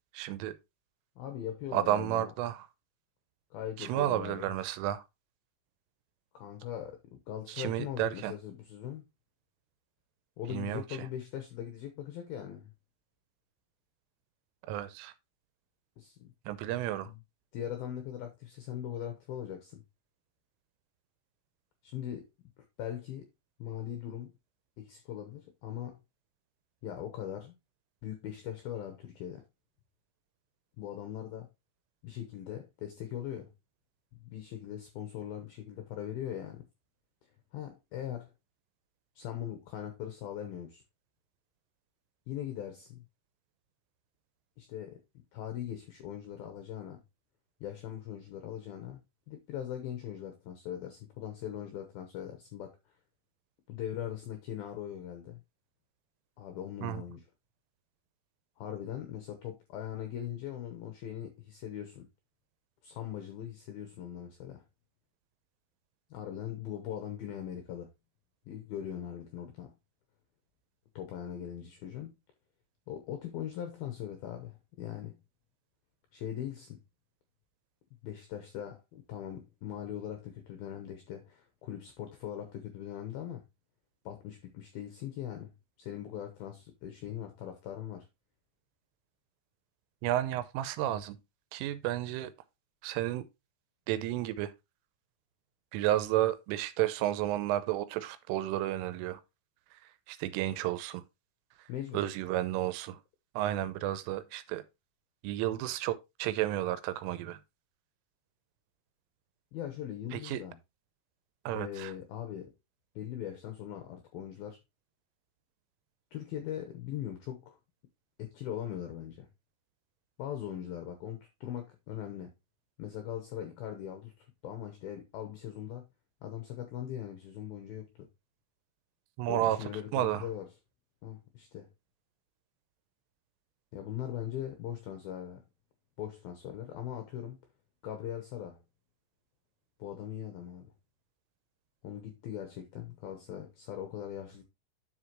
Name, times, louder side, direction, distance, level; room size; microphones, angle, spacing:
voice 1, 0.1-0.6 1.7-2.6 3.8-5.0 7.5-8.3 10.5-10.8 14.7-15.1 16.5-17.1 56.8-57.0 90.0-91.2 91.5-92.3 92.8-93.2 93.9-94.5 95.7-99.2 100.1-101.0 101.9-103.0 103.4-104.6 105.2-107.4 110.1-110.4 111.5-111.9 129.2-129.6 129.9-130.2, right 13 dB, 85° right, 3.2 m, -32 dB
voice 2, 1.2-2.3 3.5-4.5 6.3-9.0 10.4-12.7 16.0-16.3 17.0-17.2 17.5-19.8 21.8-22.3 22.6-23.3 23.6-24.3 24.8-26.0 26.8-27.6 28.0-29.5 30.8-31.5 32.0-33.5 34.2-36.7 37.5-38.3 39.2-40.8 42.3-43.0 44.6-47.0 47.6-49.0 49.3-52.8 53.7-55.4 56.4-57.2 58.6-62.1 62.8-64.6 66.1-67.9 68.5-69.8 71.0-72.2 72.9-75.2 76.1-76.8 78.0-83.5 84.1-88.1 101.7-102.0 109.5-110.6 111.5-112.5 113.0-114.6 116.1-117.6 118.2-119.3 120.2-122.3 122.8-125.8 126.2-128.1 129.3-130.5 131.0-131.7 133.7-135.4 136.0-137.4 137.8-138.6 139.8-140.7 141.8-144.4, left 10 dB, 85° left, 2.1 m, -40 dB
9.7 x 5.9 x 3.0 m
omnidirectional pair, 5.8 m